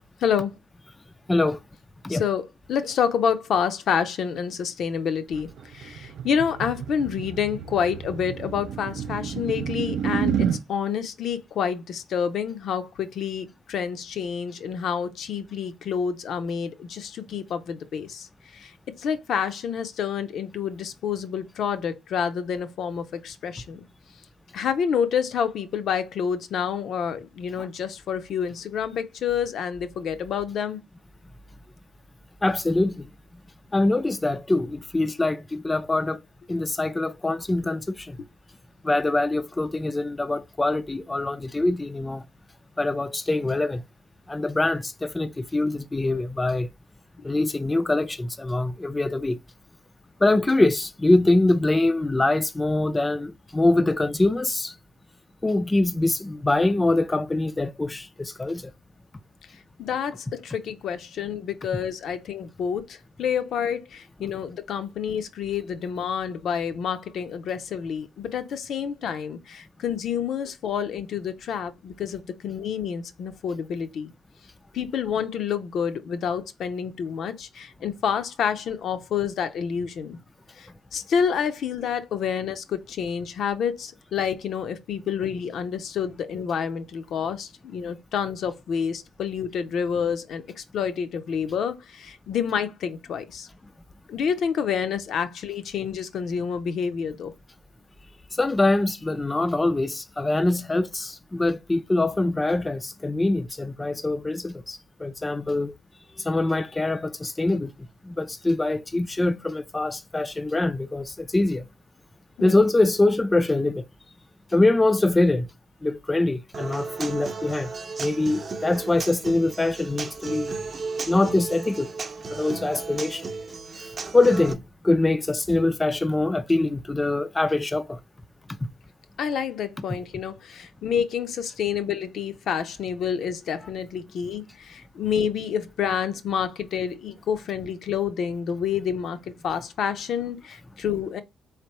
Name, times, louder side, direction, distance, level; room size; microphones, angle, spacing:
voice 1, 0.2-0.5 2.1-18.3 18.5-18.7 19.0-23.9 24.5-30.8 59.8-74.1 74.7-80.2 80.6-93.5 94.1-97.3 112.4-112.6 129.2-141.2, left 7 dB, 70° left, 0.6 m, -28 dB
voice 2, 1.3-1.6 2.0-2.2 27.6-27.7 32.4-33.1 33.7-36.2 36.5-38.2 38.8-42.2 42.8-43.8 44.3-46.7 47.2-49.4 50.2-54.7 55.4-58.7 98.3-105.7 106.2-107.7 108.0-111.6 112.4-113.8 114.5-115.5 115.8-117.7 118.0-120.5 121.1-121.9 122.3-123.3 124.1-124.6 124.8-128.0, left 2 dB, 20° left, 0.3 m, -23 dB
sound 1, 5.3-10.6, right 8 dB, 70° right, 0.4 m, -30 dB
Human voice / Acoustic guitar, 116.5-124.5, right 4 dB, 40° right, 0.7 m, -34 dB
3.7 x 3.3 x 2.9 m
cardioid pair, 90°, 0 cm